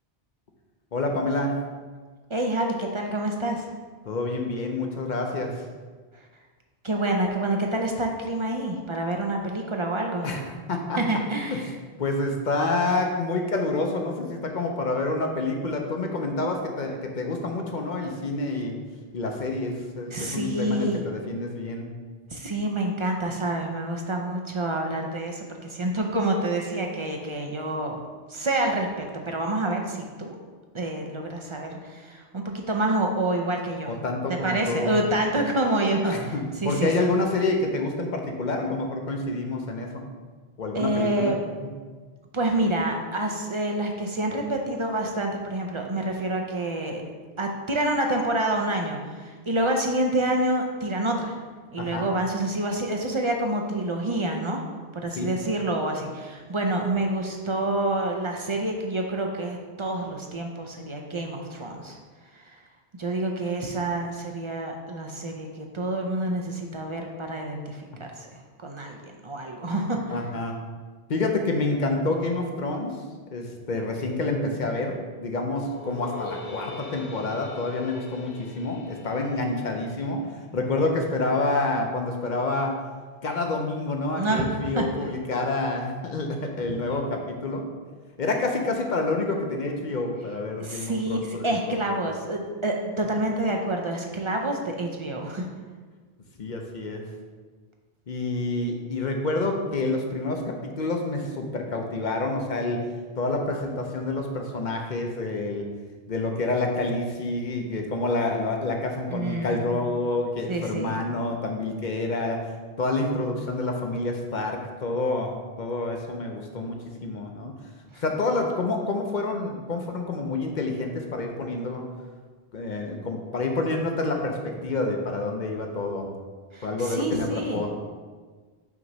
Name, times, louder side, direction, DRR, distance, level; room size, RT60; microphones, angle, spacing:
voice 1, 0.9-1.6 4.0-5.6 10.2-11.0 11.5-11.6 12.0-18.7 19.1-21.9 33.9-35.0 36.0-40.0 40.6-41.4 51.8-52.0 55.1-55.3 70.1-70.6 71.1-72.9 73.3-80.2 80.5-82.8 83.2-87.7 88.2-91.9 96.4-97.1 98.1-102.8 103.2-105.6 106.1-112.5 112.8-117.5 117.9-121.8 122.5-126.1 126.6-127.7, left 2 dB, 50° left, 2 dB, 0.7 m, -28 dB
voice 2, 2.3-3.7 6.8-10.3 11.0-11.7 20.1-21.0 22.3-28.0 28.3-30.4 30.7-33.9 34.4-36.9 40.7-41.4 42.3-47.0 47.4-51.4 51.7-54.6 54.9-62.0 62.3-62.6 63.0-70.2 84.2-84.8 86.6-86.8 90.6-95.5 109.1-109.8 110.5-111.0 117.9-118.0 126.5-127.7, right 1 dB, 40° right, 1 dB, 0.5 m, -27 dB
sound 1, 75.7-80.9, left 3 dB, 75° left, 0.9 m, -43 dB
6.0 x 3.0 x 5.3 m, 1.5 s
omnidirectional pair, 1.1 m